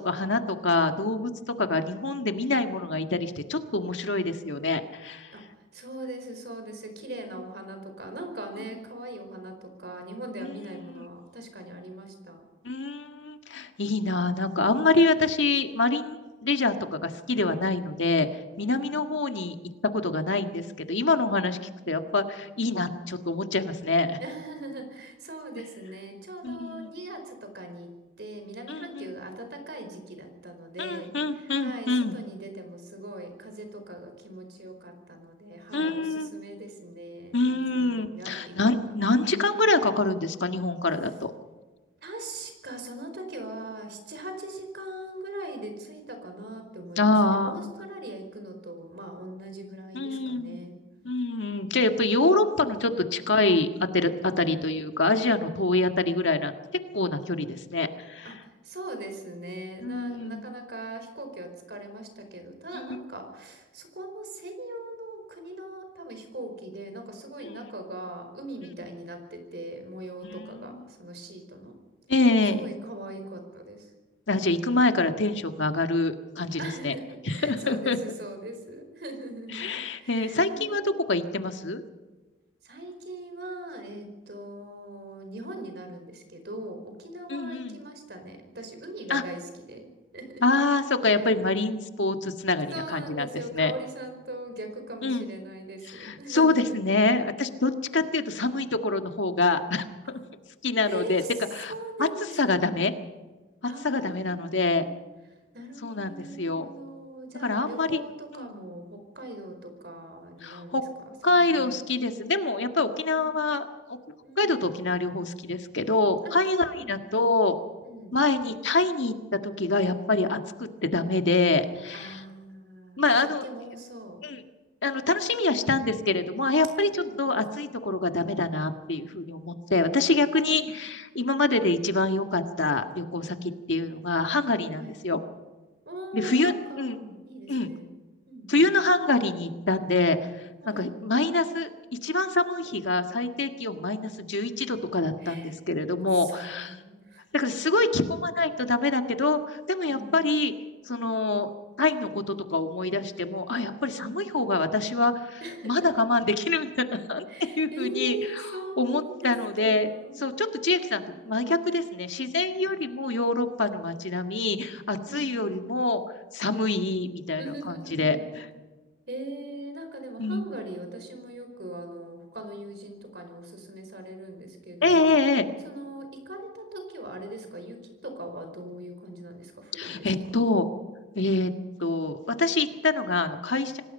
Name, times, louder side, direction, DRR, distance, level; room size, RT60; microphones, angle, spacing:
voice 1, 0.0-1.3 1.6-5.3 10.4-11.1 12.6-16.2 16.4-18.3 18.6-19.6 19.9-21.6 21.9-24.2 26.4-26.9 28.7-29.1 30.8-32.2 35.7-36.3 37.3-41.3 47.0-47.7 49.9-50.6 51.0-56.5 56.9-58.3 59.8-60.4 62.7-62.8 67.4-67.6 70.2-70.8 72.1-72.6 74.3-76.9 77.3-78.0 79.5-81.8 87.3-87.8 89.1-89.2 90.4-93.7 95.0-95.3 95.9-100.2 100.6-101.2 101.5-101.7 102.0-102.1 102.4-102.9 103.6-104.8 105.8-106.7 107.4-108.0 108.3-108.5 110.4-110.8 111.2-114.0 114.4-117.5 118.1-119.1 119.4-122.2 123.0-123.5 124.2-124.4 124.8-135.2 136.1-137.0 137.5-137.7 138.5-140.2 140.7-141.7 142.0-146.8 147.3-150.5 150.9-151.5 151.8-158.4 158.8-159.9 160.2-166.0 166.3-168.5 170.2-170.5 174.8-175.4 179.7-180.7 181.2-181.5 181.8-183.8, left 3 dB, 90° left, 7 dB, 1.7 m, -26 dB
voice 2, 5.7-12.4 18.6-19.0 21.8-21.9 24.2-27.9 28.2-38.7 42.0-50.7 54.3-54.5 58.2-58.3 58.6-71.8 72.4-73.9 76.6-81.1 82.6-89.9 90.1-90.4 91.1-91.3 92.7-96.9 100.9-101.3 101.7-102.8 103.6-104.9 105.5-110.8 111.3-111.7 113.1-113.3 114.2-114.6 116.2-117.0 117.8-118.2 121.9-124.2 126.9-127.2 130.4-130.7 134.8-134.9 135.8-137.9 138.3-138.7 140.6-140.9 145.2-145.6 146.2-147.2 149.9-150.1 153.9-154.2 155.4-156.1 157.3-160.1 160.7-161.2 165.0-165.6 166.4-166.8 167.4-168.4 169.1-175.1 175.6-180.1, right 1 dB, 60° right, 7 dB, 4.9 m, -40 dB
27.0 x 18.5 x 5.4 m, 1.2 s
head